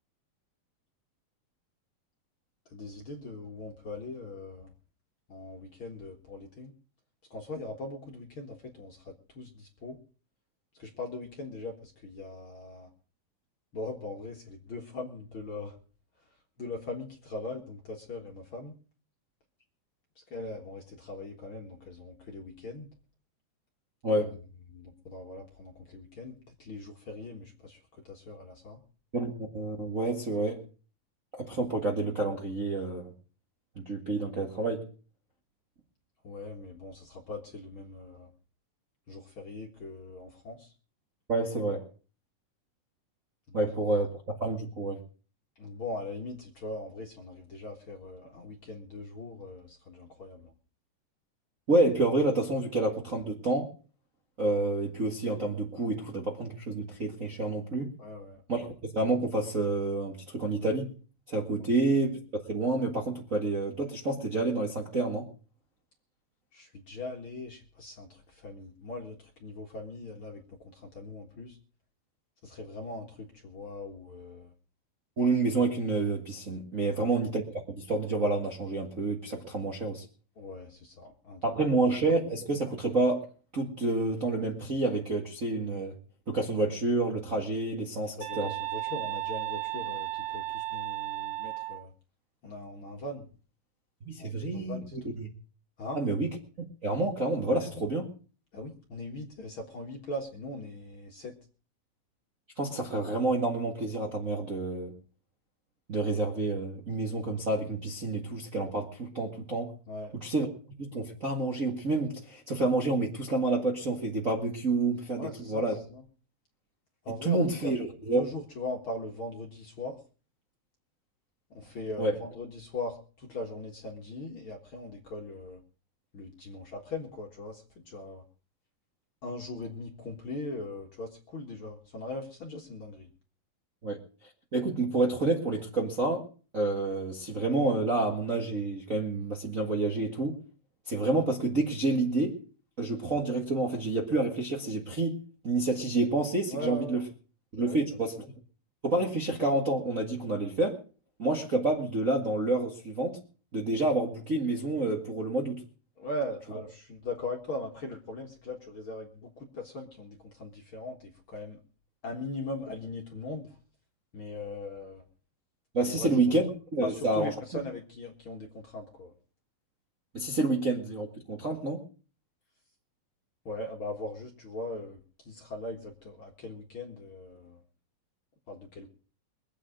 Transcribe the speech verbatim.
T'as des idées de où on peut aller euh, en week-end pour l'été? Parce qu'en soi, il n'y aura pas beaucoup de week-ends en fait où on sera tous dispo. Parce que je parle de week-end déjà parce qu'il y a. Bon, bah, en vrai, c'est les deux femmes de la, de la famille qui travaillent, donc ta sœur et ma femme. Parce qu'elles elles vont rester travailler quand même, donc elles n'auront que les week-ends. Euh, Ouais. donc il faudra voilà, prendre en compte les week-ends. Peut-être les jours fériés, mais je suis pas sûr que ta sœur elle a ça. Euh, ouais, c'est vrai. Après, on peut regarder le calendrier euh, du pays dans lequel elle travaille. Ouais, mais bon, ça sera pas, tu sais, le même euh, jour férié qu'en France. Ouais, c'est vrai. Ouais, Donc, pour, euh, pour ta femme, du coup, ouais. bon, à la limite, tu vois, en vrai, si on arrive déjà à faire euh, un week-end, deux jours, euh, ce sera déjà incroyable. Ouais, et puis en vrai, là, de toute façon, vu qu'elle a la contrainte de temps, euh, et puis aussi en termes de coût et tout, faudrait pas prendre quelque chose de très très cher non plus. Ouais, ouais. Moi, je trouve que c'est vraiment qu'on fasse euh, un petit truc en Italie. C'est à côté, c'est pas très loin, mais par contre, on peut aller. euh, Toi, t'es- je pense que t'es déjà allé dans les cinq terres, non? Je suis déjà allé, je sais pas si c'est un truc famille. Moi, le truc niveau famille, là, avec nos contraintes à nous en plus, ça serait vraiment un truc, tu vois, où... euh, Ou une maison avec une euh, piscine. Mais vraiment en Italie, par contre, histoire de dire, voilà, on a changé un peu, et puis ça coûtera moins cher aussi. ouais, c'est ça, un truc Après, comme moins ça. cher, est-ce que ça coûterait pas tout euh, le temps le même prix avec, euh, tu sais, une euh, location de voiture, le trajet, l'essence, La et cetera. location de voiture, on a déjà une voiture euh, qui peut tous nous mettre... euh, on a, on a un van. Oui, On c'est est tous dans le van, c'est tout. vrai. Ah, Hein? mais oui, clairement, clairement, bah voilà, c'est trop bien. Ah oui, on est huit, ça prend huit places, et nous, on est sept. Je pense que ça ferait vraiment énormément plaisir à ta mère de, de réserver euh, une maison comme ça avec une piscine et tout. Je sais qu'elle en parle tout le temps, tout le temps. Ouais, Ou tu sais, juste on fait pas à manger. Ou puis même, si on fait à manger, on met tous la main à la pâte. Tu sais, on fait des barbecues, on peut faire des ouais, c'est trucs, ça, c'est voilà. ça. En Et tout vrai, le on monde peut fait, faire genre, tu deux vois. jours, tu vois, on part le vendredi soir. On fait euh, Ouais. vendredi soir toute la journée de samedi et après on décolle euh, le dimanche après-midi, quoi, tu vois, ça fait déjà un jour et demi complet, euh, tu vois, c'est cool déjà. Si on arrive à faire ça, déjà, c'est une dinguerie. Ouais. Mais écoute, pour être honnête, pour les trucs comme ça, euh, si vraiment, euh, là, à mon âge, j'ai j'ai quand même assez bien voyagé et tout, c'est vraiment parce que dès que j'ai l'idée, je prends directement. En fait, il n'y a plus à réfléchir. Si j'ai pris l'initiative, j'y ai pensé, c'est Ouais, que j'ai ouais, envie de le ouais. faire. Je le Bah fais, oui, tu vois. c'est tout. Faut pas réfléchir quarante ans. On a dit qu'on allait le faire. Moi, je suis capable de là, dans l'heure suivante, de déjà avoir booké une maison euh, pour le mois d'août. Ouais, Tu vois. ah, je suis d'accord avec toi, mais après, le problème, c'est que là, tu réserves avec beaucoup de personnes qui ont des contraintes différentes et il faut quand même un minimum aligner tout le monde. Mais, euh, Bah, mais si c'est ouais, le week-end, surtout, enfin, euh, ça surtout les arrange. personnes avec qui, qui ont des contraintes, quoi. Mais si c'est le week-end, il n'y aura plus de contraintes, non? Ouais, ah bah, à voir juste, tu vois, euh, qui sera là exactement, à quel week-end, euh, on parle de quel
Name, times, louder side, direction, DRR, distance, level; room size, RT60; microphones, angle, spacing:
voice 1, 2.7-4.7 5.3-6.7 7.3-10.0 10.7-12.9 13.7-15.8 16.6-18.7 20.3-22.9 24.2-24.3 24.7-27.8 28.0-28.8 36.2-38.3 39.1-40.7 43.5-43.6 43.8-43.9 45.6-50.5 58.0-58.4 66.5-71.6 72.4-74.5 76.8-77.0 80.4-81.4 88.2-91.9 92.4-93.3 94.2-95.1 95.8-96.0 97.6-97.8 98.5-101.4 109.9-110.2 115.2-116.0 117.0-117.8 118.1-120.0 121.5-125.6 126.1-128.2 129.2-133.1 146.5-147.0 147.6-147.8 156.0-161.6 162.0-163.6 164.1-165.0 165.8-166.2 166.8-169.1 173.5-175.0 175.3-177.6 178.5-178.9, left 2 dB, 45° left, 1 dB, 1.9 m, -40 dB
voice 2, 29.1-30.6 31.3-33.1 33.7-34.8 41.3-41.8 43.5-44.1 44.4-45.0 51.7-53.7 54.4-57.9 58.5-60.9 61.3-62.2 62.5-65.2 75.2-80.0 81.4-85.9 86.3-88.5 94.0-95.3 95.9-96.3 96.8-98.1 102.6-104.9 105.9-109.7 110.2-110.5 110.8-115.8 117.2-118.3 122.0-122.1 133.8-134.0 134.5-136.3 136.5-140.4 140.9-142.3 142.8-145.2 145.4-147.0 147.5-148.3 148.8-150.8 151.2-153.2 153.5-155.6 165.7-167.3 170.1-171.8, right 2 dB, 35° right, -1 dB, 1.4 m, -29 dB
sound 1, 88.2-91.8, right 15 dB, 70° right, 1.9 m, -34 dB
23.5 x 8.3 x 5.1 m, 0.38 s
omnidirectional pair, 4.1 m